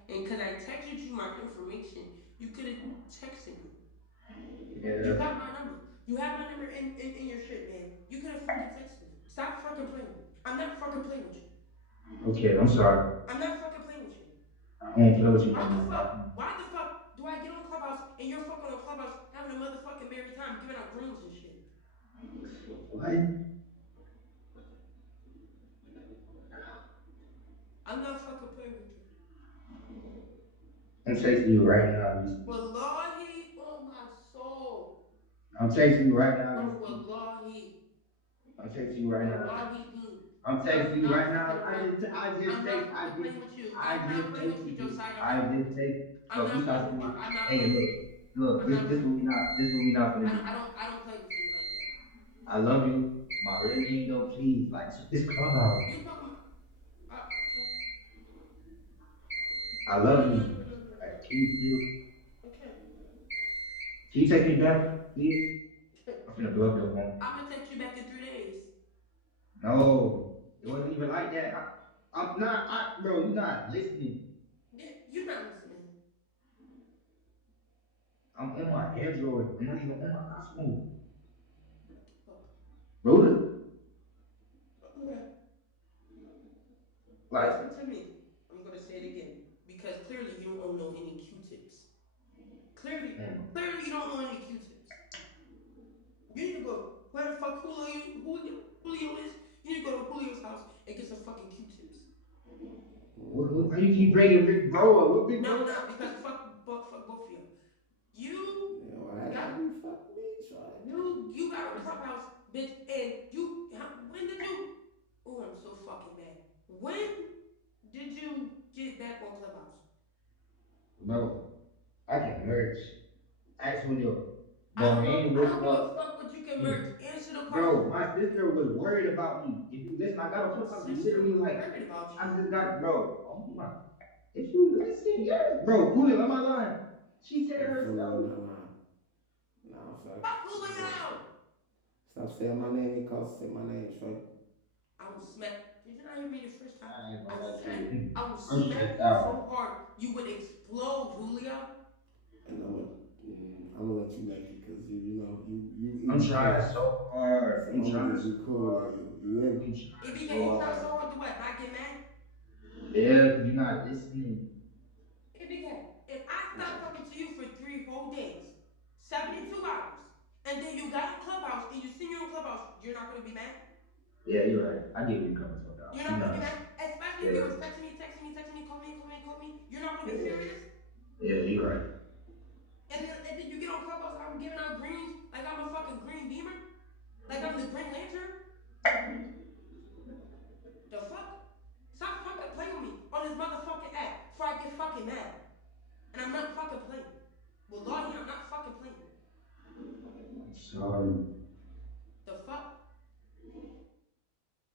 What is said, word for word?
And because I texted you my information, you could have texted me. Yeah. You got my number. You have my number in, in, in your shit, man. You could have fucking texted me. Stop fucking playing with me. I'm not fucking playing with you. Okay, I'm sorry. I'm not fucking playing with you. I won't play with you. Why the fuck? Why the fuck do I get on Clubhouse and you're fucking on Clubhouse having a motherfucking merry time giving out rooms and shit? What? I'm not fucking playing with you. I'm texting you right now. Wallahi, oh my soul. I'm texting you right now. Wallahi. I'm texting you right now. Wallahi. I'm texting you right now. I just, I just text, I just, I just texted you. I just text. So you talking to me? Hey, look, look. This, this is what we not. This is what we not gonna do. I don't, I don't play with you like that. I love you. My religion, though, please, like, this Clubhouse. I love you. Like, please, please. Okay. Can you take me back, please? I'm finna blow up your phone. I'm gonna text you back in three days. No, it wasn't even like that. I, I'm not, I, bro, you're not listening. Yeah, you're not listening. I'm on my Android. I'm not even on my iPhone. Bro, okay. Like, listen to me. I'm gonna say it again. Because clearly you don't know any Q-tips. Clearly, mm. clearly you don't know any Q-tips. You need to go, where the fuck Julio, Julio, Julio is? You need to go to Julio's house and get some fucking Q-tips. Why you keep bringing Big Bro up? What Big Bro? No, no, because fuck, fuck, fuck both of you. You, you got, fuck me, so you, you got a Clubhouse, bitch, and you, when did you, oh, I'm so fucking mad. When did you get back on Clubhouse? Bro, I can merge. Ask when you're. I don't know what fuck what you can merge. Answer the question. Bro, my sister was worried about me. If you listen, I got a Clubhouse. You literally like, worried about you. I just got, bro. Oh my. If you listen, yes, bro. Julio, am I lying? She said herself. No, no, no. No, fuck. Fuck Julio. Stop saying my name. He calls say my name, Troy. I will smack. Did you not hear me the first time? I, I will smack. I will smack you so hard you would explode, Julio. And I'm gonna, mm, I'm gonna let you make it because you, you know, you, you. I'm trying so hard. I'm trying to be cool. You, you ain't be trying. If you can't try so hard, do what? Not get mad? Yeah, you're not listening. If you can, if I stop talking to you for three whole days, seventy-two hours, and then you got a Clubhouse and you see me on Clubhouse, you're not gonna be mad? Yeah, you're right. I get where you're coming from. You're not gonna be mad? Especially yeah. if you was texting me, texting me, texting me, call me, call me, call me. You're not gonna be serious? Yeah, you're right. And then, and then you get on Clubhouse, I'm giving out greens like I'm a fucking green beamer? Like I'm the Green Lantern? The fuck? Stop fucking playing with me on this motherfucking app before I get fucking mad. And I'm not fucking playing. Well, Lord, I'm not fucking playing. I'm sorry. The fuck?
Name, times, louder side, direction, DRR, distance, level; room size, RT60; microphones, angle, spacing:
voice 1, 0.1-2.8 3.1-3.6 5.0-5.8 6.1-8.5 9.0-11.4 13.3-14.3 15.5-16.0 16.3-16.9 17.1-21.5 27.9-29.0 32.5-34.8 36.5-37.7 39.1-40.2 40.7-42.2 42.5-45.9 46.3-47.8 48.6-49.3 50.2-51.9 55.9-56.4 57.1-57.2 57.5-57.7 60.0-61.4 62.4-62.7 64.7-64.9 66.1-66.2 67.2-68.6 70.6-70.9 74.7-75.9 82.3-82.4 84.9-85.2 87.4-88.1 88.5-89.4 89.7-91.8 92.8-93.2 93.5-94.7 96.3-96.8 97.1-98.5 98.8-99.3 99.6-102.0 105.4-107.4 108.1-108.7 109.3-109.5 110.7-114.6 115.3-116.3 116.7-117.3 117.8-119.6 124.8-127.9 130.4-132.4 140.2-141.2 145.0-145.5 145.8-147.0 147.3-147.8 148.1-151.7 160.0-161.9 165.4-165.8 166.1-168.5 169.0-170.0 170.4-173.5 175.9-180.6 182.9-186.6 187.3-188.3 190.9-191.3 191.9-195.3 196.1-197.1 197.7-199.0 202.3-202.6, left 4 dB, 80° left, -3 dB, 1.1 m, -39 dB
voice 2, 4.3-5.2 8.5-8.6 12.1-13.0 14.8-16.0 22.2-23.2 26.5-26.8 29.9-30.2 31.1-32.3 35.5-37.0 38.6-39.5 40.4-43.3 43.7-45.9 46.3-47.1 47.5-47.9 48.3-50.4 52.4-53.0 53.4-55.8 59.9-60.5 61.0-61.8 62.8-62.9 64.1-64.8 65.2-65.4 66.4-67.1 69.6-70.2 70.6-71.6 72.1-74.1 78.3-80.8 83.0-83.4 87.3-87.5 93.2-93.3 95.1-95.2 102.5-102.8 103.3-105.6 121.0-121.4 122.1-122.9 123.6-124.2 124.7-125.8 126.6-126.8 127.5-131.5 132.2-133.7 134.3-136.7 137.2-138.2 146.8-148.1 148.5-149.2 156.1-158.2 158.6-158.8 160.0-160.8 162.7-164.4 174.3-176.3 177.2-177.5 180.1-180.4 181.2-181.8 188.8-189.3 190.1-190.2 197.8-197.9 199.8-201.2 203.5-203.7, equal, 60° left, -2 dB, 0.7 m, -27 dB
sound 1, 47.3-48.0 49.3-50.0 51.3-52.0 53.3-54.0 55.3-56.0 57.3-58.0 59.3-60.0 61.3-61.9 63.0-63.1 63.3-63.9 65.3-65.5, right 1 dB, 15° right, 0.4 m, -35 dB
voice 3, 103.1-104.3 108.8-110.8 137.6-138.7 139.7-140.2 140.8-141.2 142.2-144.2 152.5-152.9 153.2-156.7 157.7-159.6 166.5-166.8, right 2 dB, 70° right, -3 dB, 0.9 m, -36 dB
3.1 x 2.3 x 3.0 m, 0.77 s
omnidirectional pair, 1.6 m